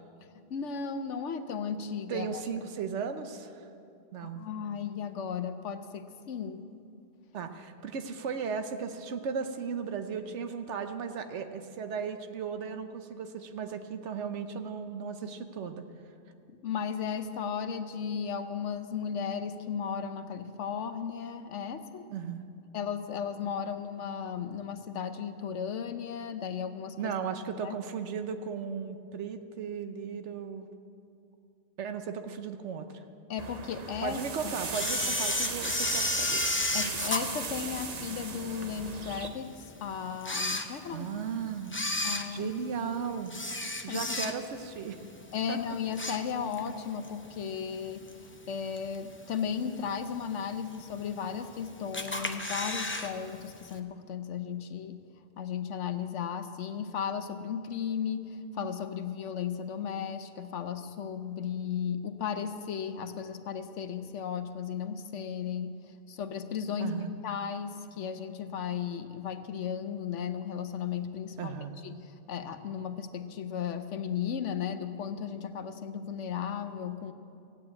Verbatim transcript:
Não, não é tão Tem antiga. uns cinco, seis anos? Não. Ai, e agora? Pode ser que sim. Tá. Porque se foi essa que assisti um pedacinho no Brasil, eu tinha vontade, mas a- é- é- se é da H B O, daí eu não consigo assistir mais aqui, então realmente eu não, não assisti toda. Mas é a história de algumas mulheres que moram na Califórnia. É essa? Elas, elas moram numa, numa cidade litorânea, daí algumas coisas. Não, acho que eu tô confundindo com Pretty Little. É, não sei, tô confundindo com outra. É porque Pode me essa, contar, pode me contar que eu eu quero saber. essa tem a filha do Lenny Kravitz, a. Como é que é o nome? Ah, genial! Já quero assistir. É, não, e a série é ótima porque é, também traz uma análise sobre várias questões, vários pontos que são importantes a gente, a gente analisar, assim, fala sobre um crime, fala sobre violência doméstica, fala sobre o parecer, as coisas parecerem ser ótimas e não serem, sobre as prisões Aham, mentais que a gente vai, vai criando, né, num relacionamento aham. principalmente é, a- numa perspectiva feminina, né, do quanto a gente acaba sendo vulnerável com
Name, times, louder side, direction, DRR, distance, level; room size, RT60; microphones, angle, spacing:
voice 1, 0.5-2.4 4.2-6.6 16.5-22.1 22.7-27.1 27.6-27.8 33.3-34.5 36.7-41.1 42.0-42.5 43.9-44.2 45.3-48.0 48.5-55.0 55.4-65.7 66.1-67.0 67.2-71.5 71.8-72.0 72.3-77.1, left 7 dB, 90° left, 9 dB, 1.2 m, -35 dB
voice 2, 2.1-3.7 4.1-4.4 7.3-15.8 22.1-22.5 27.0-30.7 31.8-33.0 34.0-36.4 40.9-41.8 42.3-43.3 43.8-45.0 45.5-45.8 66.8-67.1 71.4-71.8, right 6 dB, 80° right, 8 dB, 1.2 m, -36 dB
sound 1, 33.4-39.3, right 5 dB, 40° right, 0.7 m, -37 dB
Camera, 34.7-38.3 38.8-38.9 39.6-39.7 40.1-41.2 41.6-44.7 45.0-45.3 45.7-46.7 47.0-47.1 48.1-48.2 48.8-49.2 49.6-49.7 49.9-50.0 50.1-50.2 51.0-51.5 51.9-53.1 53.4-53.5 53.7-53.8, left 2 dB, 15° left, 0.5 m, -32 dB
15.5 x 8.9 x 8.7 m, 2.6 s
omnidirectional pair, 1.2 m